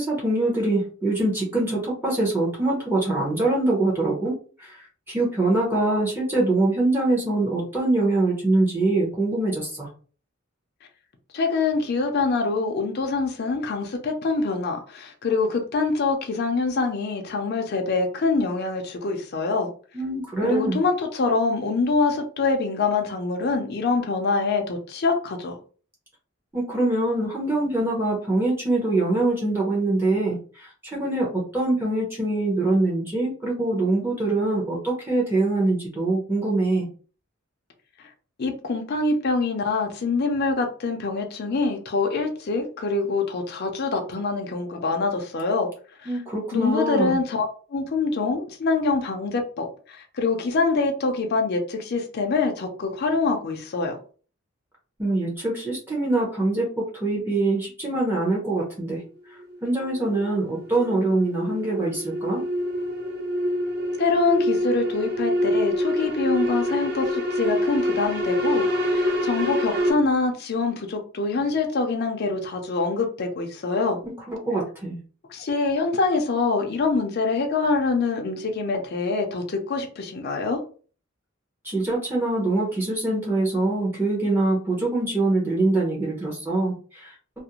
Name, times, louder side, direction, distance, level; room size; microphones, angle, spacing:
voice 1, 0.0-4.3 4.6-9.9 19.9-20.8 26.5-36.9 46.1-47.2 55.0-59.0 59.6-62.4 74.0-75.0 81.6-87.1, right 2 dB, 10° right, 0.7 m, -24 dB
voice 2, 11.3-19.7 20.4-25.5 38.4-45.7 46.0-46.1 46.5-54.0 64.0-74.0 75.3-80.6, left 3 dB, 50° left, 0.4 m, -25 dB
sound 1, 59.4-69.9, equal, 50° right, 0.7 m, -26 dB
2.4 x 2.0 x 2.8 m
head